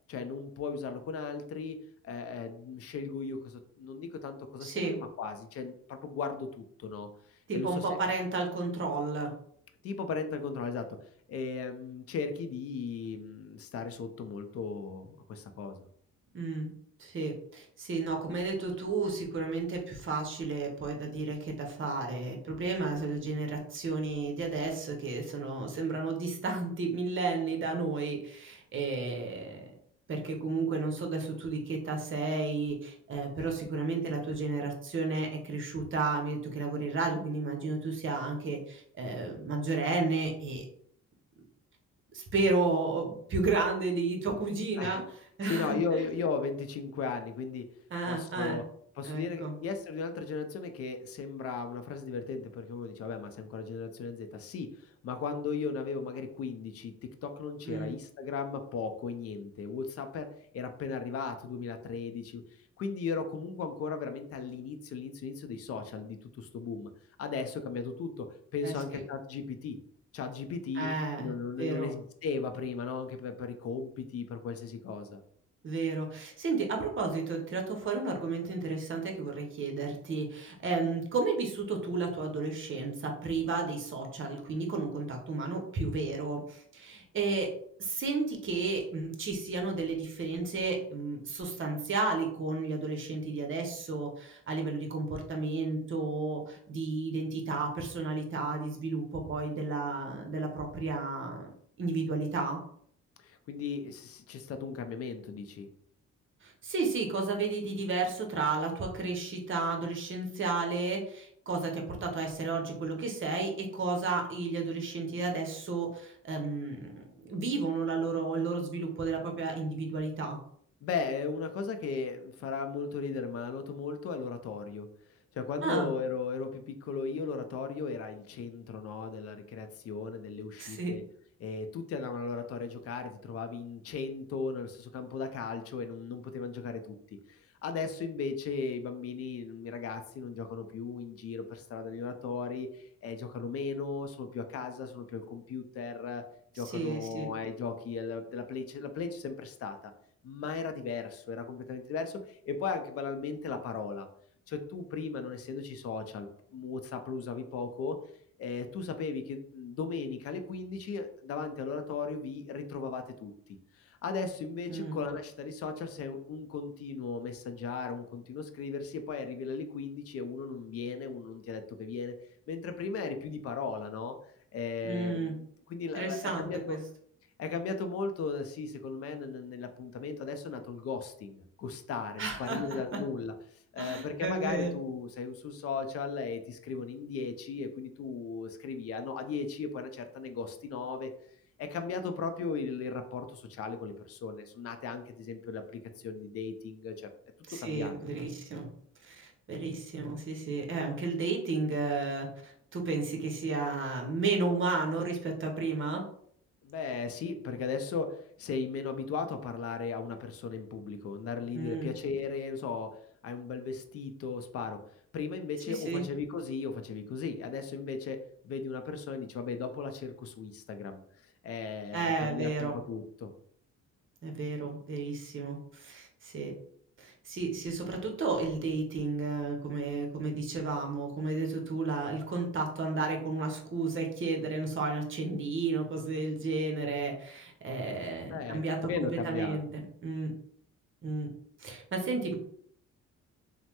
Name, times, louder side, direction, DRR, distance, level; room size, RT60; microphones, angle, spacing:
voice 1, 0.1-1.8 2.0-7.1 7.5-8.0 9.8-10.9 11.3-15.9 44.8-45.0 45.4-47.7 48.0-48.6 49.0-56.9 57.2-60.3 60.5-62.4 62.8-66.9 67.2-68.3 68.5-69.8 70.1-70.9 71.2-75.2 103.2-105.7 120.8-124.9 125.3-131.0 131.4-137.0 137.3-146.2 146.5-149.9 150.2-154.1 154.5-158.0 158.4-163.3 163.8-172.1 172.5-174.2 174.5-176.8 177.4-183.3 183.7-191.1 191.6-197.1 197.5-198.0 206.6-213.0 213.2-214.8 215.1-218.2 218.4-221.0 221.4-223.3 238.3-239.6, left 5 dB, 50° left, 7 dB, 0.5 m, -36 dB
voice 2, 4.6-5.0 7.5-9.3 16.3-16.7 17.0-29.6 30.1-40.6 42.1-45.0 45.4-46.0 47.9-48.6 49.1-49.6 57.6-57.9 68.6-69.0 70.8-71.3 71.6-71.9 75.6-87.5 87.8-101.5 101.8-102.6 106.4-120.4 125.6-125.9 130.6-130.9 146.7-147.3 164.7-165.0 174.8-175.3 175.9-176.8 182.2-183.0 183.8-184.7 197.5-198.7 199.0-206.0 211.5-211.9 215.7-216.0 221.9-222.7 224.2-226.5 227.0-238.8 239.1-240.3 241.0-241.3 241.6-242.3, right 3 dB, 40° right, 2 dB, 0.8 m, -33 dB
3.1 x 2.1 x 2.9 m, 0.65 s
cardioid pair, 90°, 30 cm